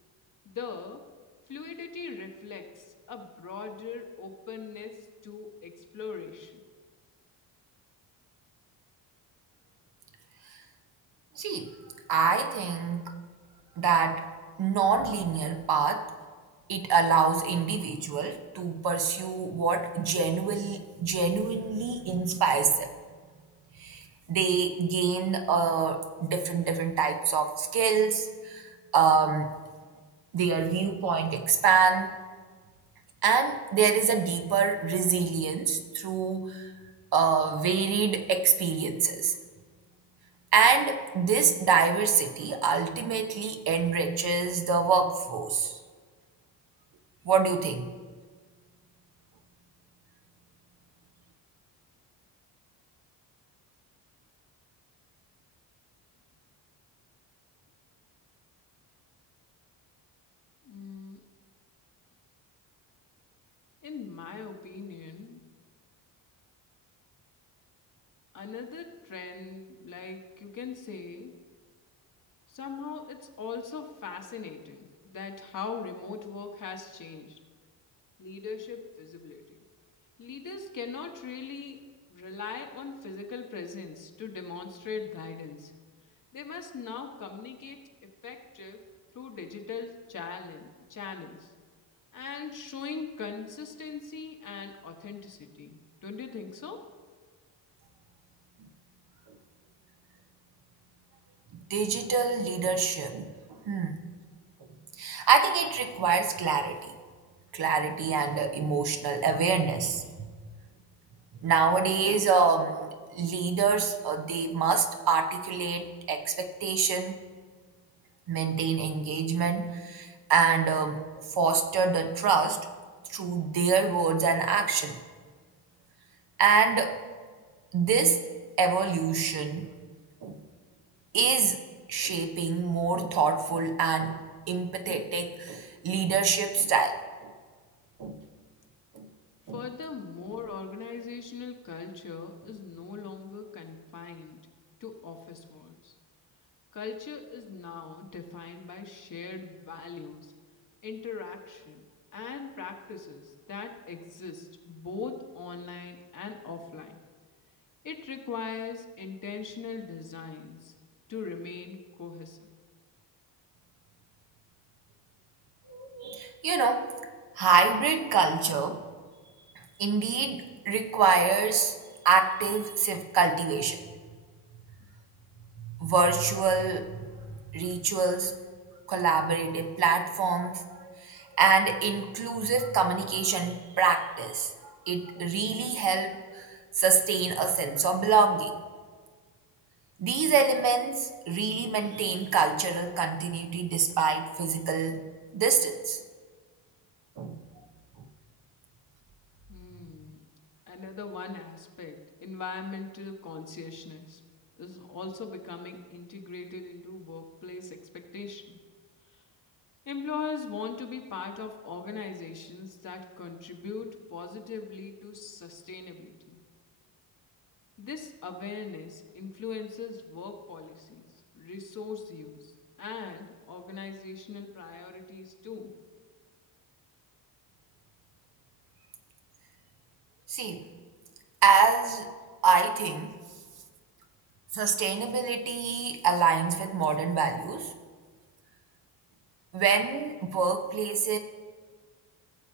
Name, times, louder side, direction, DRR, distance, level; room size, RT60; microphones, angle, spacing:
voice 1, 0.4-1.0 1.5-6.6 60.6-61.2 63.8-65.4 68.3-71.3 72.5-77.4 78.2-79.6 80.2-81.8 82.1-85.7 86.3-88.8 89.1-91.5 92.1-96.9 139.5-144.4 144.8-145.9 146.7-150.3 150.8-157.0 157.8-160.7 161.1-162.5 199.5-200.2 200.7-204.2 204.6-208.6 209.1-209.2 209.9-216.4 217.8-222.5 222.8-225.7, left 5 dB, 45° left, 4 dB, 1.3 m, -40 dB
voice 2, 11.4-11.7 12.1-13.1 13.8-14.3 14.6-16.1 16.7-22.9 23.8-29.5 30.3-32.1 33.2-36.7 37.1-39.3 40.5-45.8 47.2-47.9 101.5-104.0 105.0-106.9 107.5-110.3 111.4-117.2 118.3-121.0 121.3-122.6 123.1-125.0 126.4-127.0 127.7-128.2 128.6-129.7 130.2-130.4 131.1-131.6 131.9-134.2 134.5-137.3 138.0-138.2 138.9-139.1 139.5-139.6 165.7-166.9 167.4-168.8 169.5-171.7 172.0-173.8 175.6-178.3 178.9-188.5 190.0-195.0 195.3-196.0 197.2-197.4 230.3-230.6 231.4-232.1 232.4-233.2 234.5-237.7 239.5-241.2, right 5 dB, 60° right, 6 dB, 1.1 m, -26 dB
17.5 x 6.9 x 2.8 m, 1.5 s
supercardioid pair, 70°, 43 cm